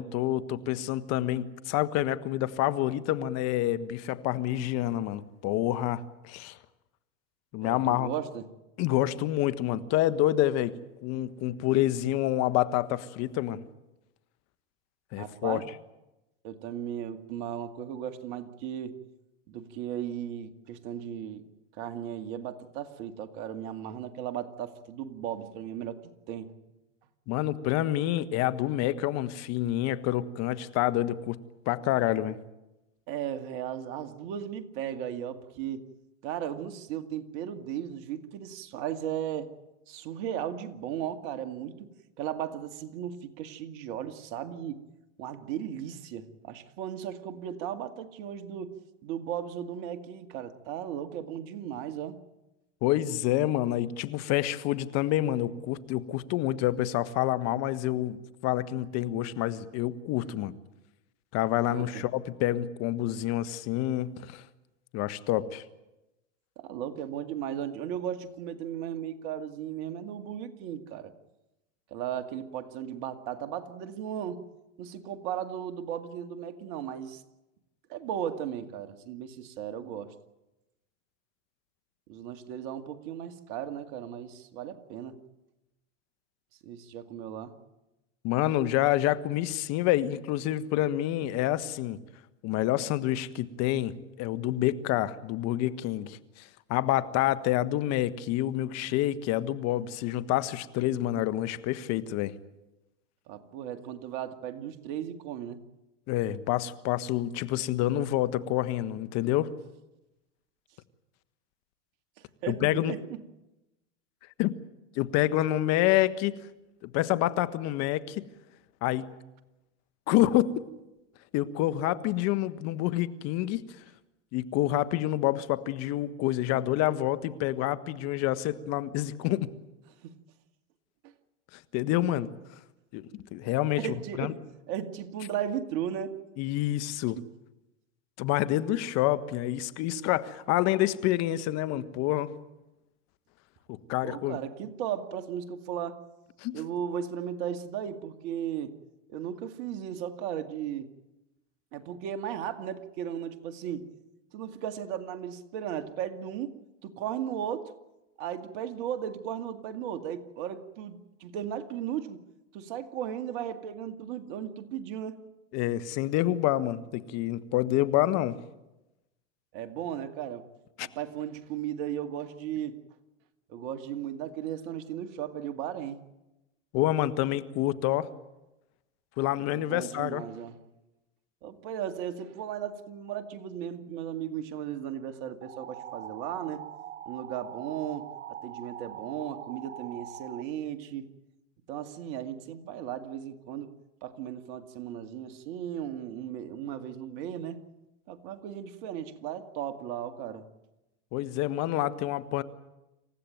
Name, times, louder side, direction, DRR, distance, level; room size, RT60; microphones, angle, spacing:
voice 1, 0.0-6.6 7.5-8.1 8.8-10.7 11.0-13.6 15.1-15.6 27.3-31.4 31.7-32.4 52.8-60.5 61.3-64.4 64.9-65.6 88.2-92.0 92.4-102.3 106.1-109.5 112.5-113.0 114.4-114.5 114.9-116.3 116.8-118.2 118.8-119.1 120.1-120.5 121.3-123.6 124.3-129.5 131.7-132.3 132.9-133.0 133.3-133.8 134.2-134.3 136.4-137.2 138.2-142.3 143.7-144.4 146.4-146.6 165.5-168.3 170.8-170.9 176.7-178.1 179.2-180.2 201.1-202.4, left 14 dB, 45° left, 14 dB, 1.4 m, -28 dB
voice 2, 7.6-8.4 15.2-15.7 16.4-19.0 19.5-21.4 21.7-26.5 33.1-35.8 36.2-39.5 39.9-44.8 45.2-48.8 49.0-52.2 61.7-62.0 66.6-71.1 71.9-74.5 74.8-77.2 77.9-80.1 82.1-85.2 86.6-87.5 103.3-105.6 112.4-113.2 130.0-130.1 131.0-131.1 133.8-134.4 134.7-136.2 144.0-146.0 146.5-148.8 149.1-150.9 151.7-153.9 154.3-156.5 156.8-157.7 158.2-162.2 162.5-165.2 169.5-170.5 170.8-172.8 173.5-176.0 179.5-180.6 181.4-186.6 187.1-188.1 188.4-191.1 191.7-193.7 194.0-197.6 198.1-200.5, right 10 dB, 55° right, 7 dB, 2.2 m, -36 dB
sound 1, 185.4-190.4, right 11 dB, 90° right, 0.9 m, -42 dB
27.5 x 15.5 x 9.2 m, 0.99 s
hypercardioid pair, 115°, 37 cm